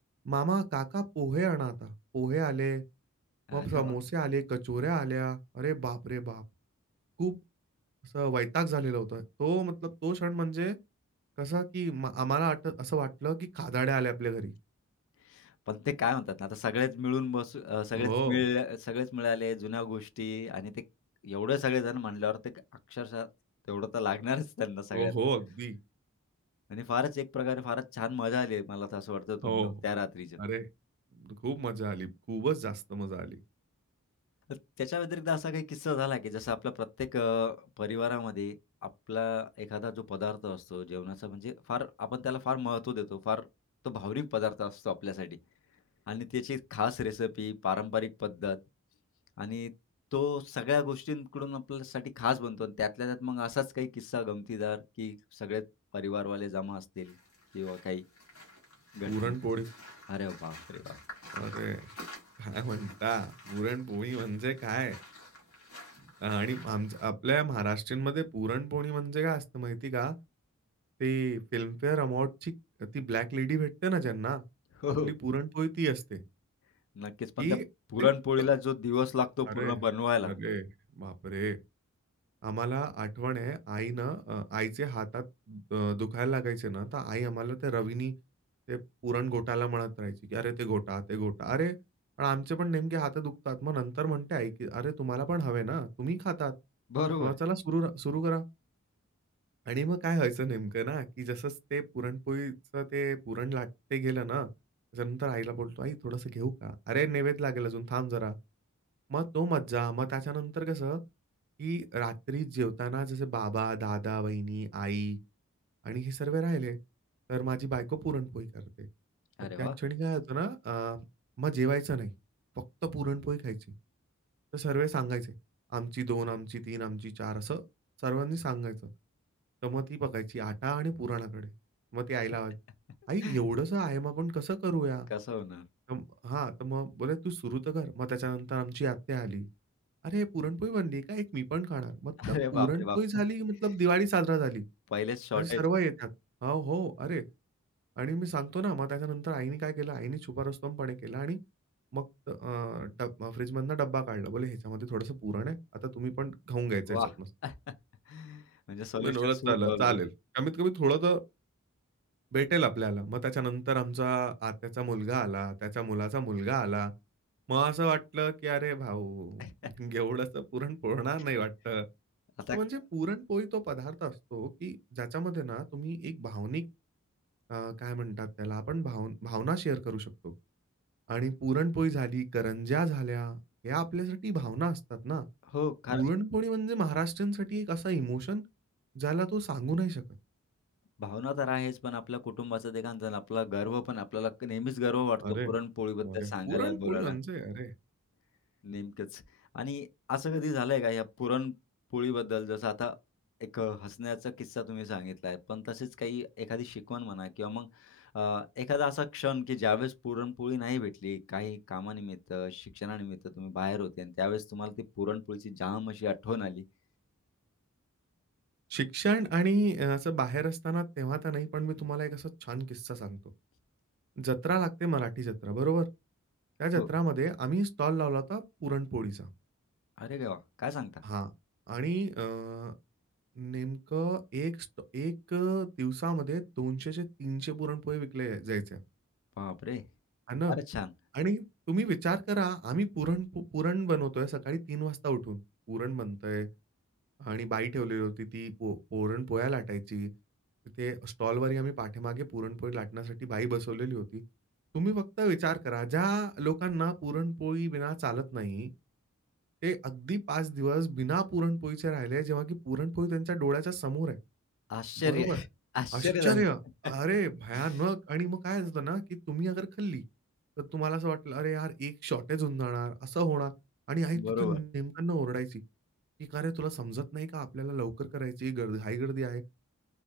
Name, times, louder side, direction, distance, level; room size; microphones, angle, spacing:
voice 1, 0.3-2.8 3.5-6.4 7.2-7.4 8.1-10.8 11.4-14.5 18.0-18.4 24.9-25.8 29.4-29.7 30.4-30.7 31.2-33.4 59.1-59.7 61.3-61.9 62.4-64.9 66.2-70.2 71.0-72.5 72.9-74.4 75.0-76.2 77.4-77.6 78.0-78.1 79.6-79.8 80.2-80.6 81.0-81.6 82.4-88.1 88.7-91.8 92.2-96.5 97.2-98.4 99.7-104.5 104.9-108.4 109.1-111.0 111.6-115.2 115.8-116.8 117.3-118.5 118.8-118.9 119.6-121.0 121.4-122.1 122.8-123.6 124.5-125.2 125.7-127.6 128.0-128.8 129.6-131.5 131.9-132.5 133.1-135.1 135.9-139.5 140.0-144.6 145.4-146.1 146.4-147.2 148.0-151.4 151.9-155.6 155.8-157.0 159.0-160.1 160.3-161.2 162.3-166.9 167.5-171.9 172.5-176.6 177.5-180.3 181.1-183.4 183.6-185.3 185.9-188.4 189.0-190.0 195.2-195.5 196.0-197.7 218.7-223.2 224.2-225.9 226.6-229.3 231.0-231.3 231.7-232.7 233.4-234.5 234.9-238.6 240.3-240.6 241.1-245.4 245.7-246.5 247.2-250.1 250.8-254.2 254.7-258.7 259.6-264.2 265.0-265.4 265.9-266.6 266.8-269.0 269.3-270.0 270.6-273.5 273.9-275.6 276.3-279.4, right 5 dB, 45° right, 0.4 m, -32 dB
voice 2, 3.5-3.9 15.4-20.8 21.2-22.5 22.9-23.3 23.7-25.2 26.7-30.4 34.8-38.6 39.1-43.5 43.8-45.4 46.1-48.6 49.4-49.7 50.1-55.6 55.9-57.1 57.5-58.0 58.9-59.4 60.1-61.0 74.8-75.1 77.0-77.6 77.9-80.4 96.9-97.4 119.4-119.8 133.2-133.4 135.1-135.6 142.2-143.0 144.9-145.6 156.9-157.1 157.4-157.5 158.1-158.4 158.7-159.2 159.4-160.0 169.4-169.5 172.5-172.6 185.5-186.0 191.0-197.2 198.6-199.2 199.5-201.5 201.9-202.9 203.4-207.7 208.1-216.6 226.8-226.9 230.0-230.9 239.4-239.8 240.5-240.9 264.7-265.4 265.7-266.4 267.5-267.6 274.1-274.6, left 7 dB, 60° left, 0.3 m, -33 dB
sound 1, 57.0-67.1, left 1 dB, 80° left, 1.1 m, -50 dB
2.2 x 2.1 x 2.6 m
head